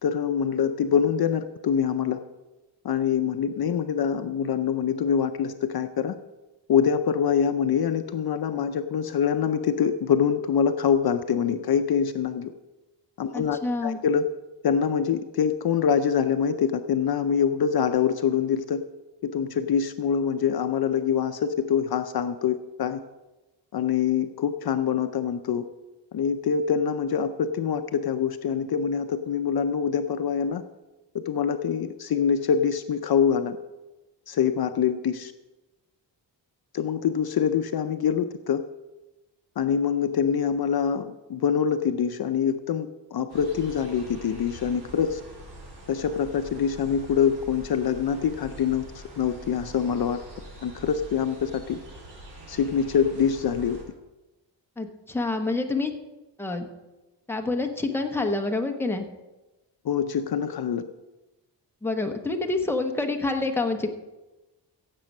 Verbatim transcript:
तर अ, म्हणलं, "ती बनवून देणार का तुम्ही आम्हाला?" आणि म्हणे, "नाही," म्हणे, "दा मुलांनो," म्हणे, "तुम्ही वाटलंच तर काय करा, उद्या परवा या," म्हणे, "आणि तुम्हाला माझ्याकडून सगळ्यांना मी तिथे बनवून तुम्हाला खाऊ घालते," म्हणे, "काही टेन्शन नका घेऊ." अ, मग आम्ही काय अच्छा. केलं, त्यांना म्हणजे ते काहून राजी झाले माहिती आहे का? त्यांना आम्ही एवढं झाडावर चढवून दिलतं, की तुमच्या डिशमुळं म्हणजे आम्हाला लगे वासच येतो, हा सांगतोय काय आणि खूप छान बनवता म्हणतो आणि ते त्यांना म्हणजे अप्रतिम वाटलं त्या गोष्टी आणि ते म्हणे, "आता तुम्ही मुलांनो उद्या परवा या ना, तर तुम्हाला ती सिग्नेचर डिश मी खाऊ घालेन, सही मारलेली डिश." तर मग ते दुसऱ्या दिवशी आम्ही गेलो तिथं आणि मग त्यांनी आम्हाला बनवलं ती डिश आणि एकदम अप्रतिम झाली होती ती डिश आणि खरंच तशा प्रकारची डिश आम्ही कुठं कोणच्या लग्नातही खाल्ली नव्ह नव्हती असं मला वाटतं आणि खरंच ती आमच्यासाठी सिग्नेचर डिश झाली होती. अच्छा, म्हणजे तुम्ही अ, काय बोललात चिकन खाल्लं बरोबर की नाही? हो, चिकन खाल्लं. बरोबर. तुम्ही कधी सोलकढी खाल्ली आहे का म्हणजे?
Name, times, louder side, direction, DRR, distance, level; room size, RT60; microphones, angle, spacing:
voice 1, 0.0-2.2 2.8-6.2 6.7-12.5 13.2-14.2 14.6-18.8 19.2-23.0 23.7-25.6 26.1-30.6 31.1-33.6 34.3-35.3 36.7-38.6 39.6-45.2 45.9-50.2 50.6-51.8 52.5-53.8 59.8-60.8, left 7 dB, 55° left, 8 dB, 0.6 m, -25 dB
voice 2, 13.3-14.0 54.8-55.9 56.4-56.7 57.3-59.0 61.8-63.9, left 3 dB, 5° left, 3 dB, 1.0 m, -27 dB
sound 1, 43.3-53.8, right 1 dB, 60° right, 4.4 m, -44 dB
16.5 x 7.5 x 5.4 m, 1.1 s
wide cardioid pair, 160°, 44 cm